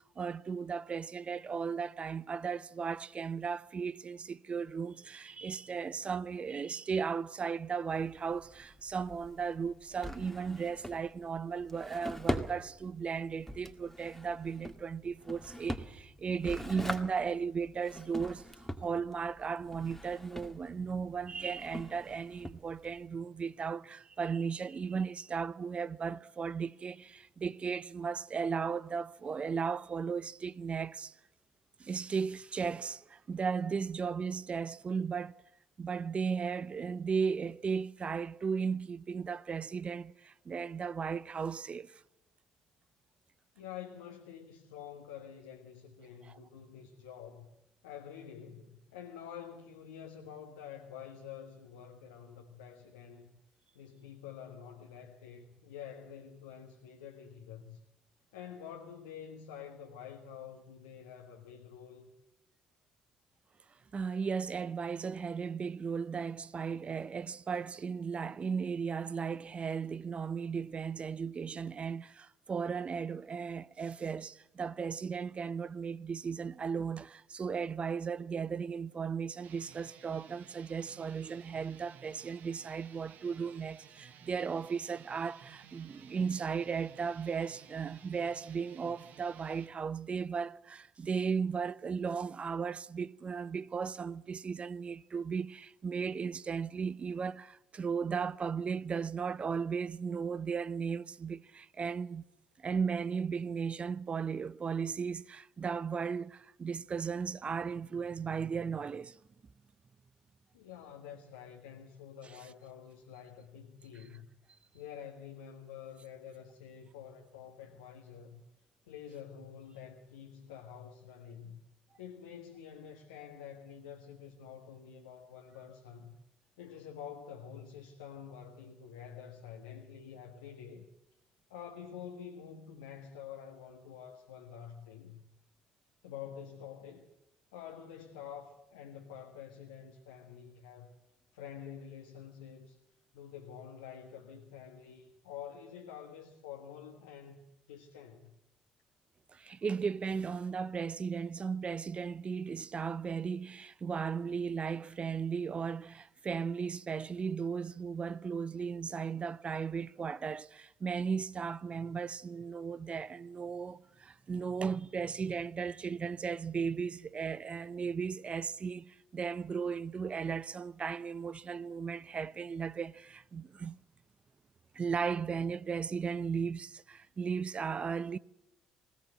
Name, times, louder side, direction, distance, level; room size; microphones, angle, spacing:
voice 1, 0.2-31.2 31.8-35.3 35.8-42.0 63.9-102.2 102.6-109.2 149.3-173.8 174.7-178.2, right 6 dB, 40° right, 0.7 m, -36 dB
Drawer open or close, 7.9-23.1, left 1 dB, 5° left, 2.0 m, -42 dB
voice 2, 43.5-47.5 47.8-53.3 53.7-57.8 58.3-62.1 110.5-114.3 114.7-118.4 118.9-121.6 122.0-126.1 126.6-130.9 131.5-135.2 136.0-137.1 137.5-140.9 141.3-142.8 143.1-147.4 147.7-148.3, left 8 dB, 85° left, 1.5 m, -48 dB
sound 1, 79.3-89.7, right 8 dB, 65° right, 1.5 m, -56 dB
20.5 x 18.0 x 7.7 m
hypercardioid pair, 50°, 3 cm